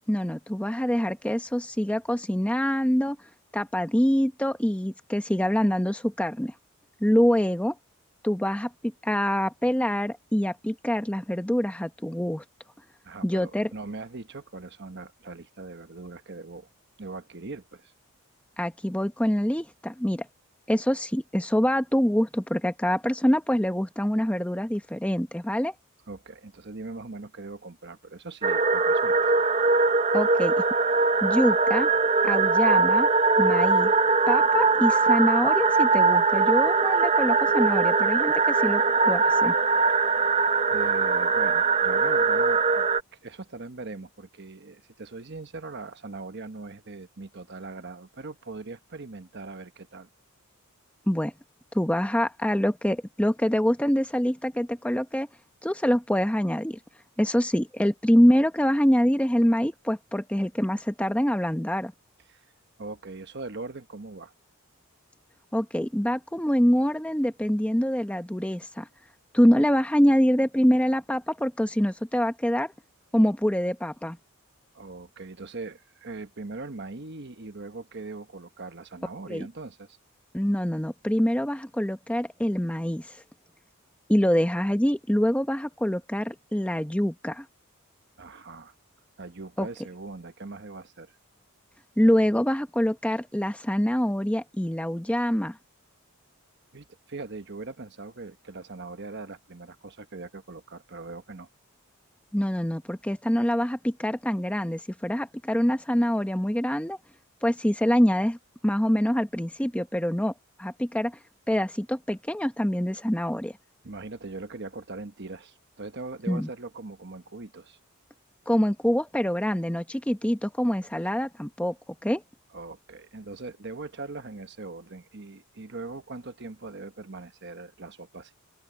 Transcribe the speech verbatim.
No, no, tú vas a dejar que eso siga cocinando, tapadito y que siga ablandando su carne. Luego, tú vas a, pi- a pelar y a picar las verduras a tu gusto. Ajá, Yo pero te, no me has dicho cuáles son la, la lista de verduras que debo, debo adquirir, pues. Aquí voy con la lista. Mira, eso sí, eso va a tu gusto porque a cada persona pues le gustan unas verduras diferentes, ¿vale? Ok, entonces dime más o menos qué debo comprar, pero eso sí, me consultas. Ok, yuca, auyama, maíz, papa y zanahoria si te gusta. Yo no le coloco zanahoria, pero hay gente que sí lo, lo hace. Eh, bueno, yo la verdad, eso estará en veremos, porque si te soy sincero, la zanahoria no es de mi total agrado, pero podría experimentar a ver qué tal. Bueno, tú vas a, a lo que, los que te gusten de esa lista que te coloqué, tú se los puedes añadir. Eso sí, el primero que vas a añadir es el maíz, pues porque es el que más se tarda en ablandar. Ok, eso del orden, ¿cómo va? Ok, va como en orden dependiendo de la dureza. Tú no le vas a añadir de primera la papa porque si no eso te va a quedar como puré de papa. Ok, entonces eh, primero el maíz y luego qué debo colocar, la zanahoria, Ok, entonces. no, no, no. Primero vas a colocar el maíz y lo dejas allí. Luego vas a colocar la yuca. Ajá, la yuca de Ok. segunda, ¿qué más debo hacer? Luego vas a colocar la zanahoria y la uyama. Viste, fíjate, yo hubiera pensado que, que la zanahoria era de las primeras cosas que había que colocar, pero veo que no. No, no, no, porque esta no la vas a picar tan grande. Si fueras a picar una zanahoria muy grande, pues sí se la añades más o menos al principio, pero no, vas a picar pedacitos pequeños también de zanahoria. Imagínate, yo lo quería cortar en tiras. Entonces tengo- debo Mm, hacerlo como, como en cubitos. Como en cubos, pero grandes, no chiquititos como ensalada tampoco, ¿ok? Ok, entonces debo echarlas en ese orden. Y, y luego, ¿cuánto tiempo debe permanecer la sopa así?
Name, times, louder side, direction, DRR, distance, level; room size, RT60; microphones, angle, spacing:
voice 1, 0.1-3.2 3.5-6.5 7.0-7.7 8.2-12.4 13.2-13.7 18.6-20.3 20.7-25.7 30.1-30.5 31.2-31.9 32.2-33.1 33.4-33.9 34.3-39.5 51.1-51.3 51.7-55.3 55.6-56.8 57.2-61.9 65.5-68.9 69.3-72.7 73.1-74.2 79.3-79.5 80.3-83.2 84.1-87.4 89.6-89.7 92.0-95.6 102.3-107.0 107.4-108.4 108.6-110.3 110.6-111.2 111.5-113.5 116.3-116.5 118.5-121.7 122.0-122.2, equal, 5° left, 0.9 m, -25 dB
voice 2, 13.0-16.7 17.0-17.9 26.1-29.3 39.9-40.1 40.7-50.1 62.3-62.4 62.8-64.3 74.7-80.0 88.2-88.7 89.2-91.2 96.7-101.5 113.8-117.8 122.5-128.3, right 3 dB, 50° right, 1.2 m, -40 dB
sound 1, 28.4-43.0, right 4 dB, 30° right, 0.6 m, -21 dB
open air
head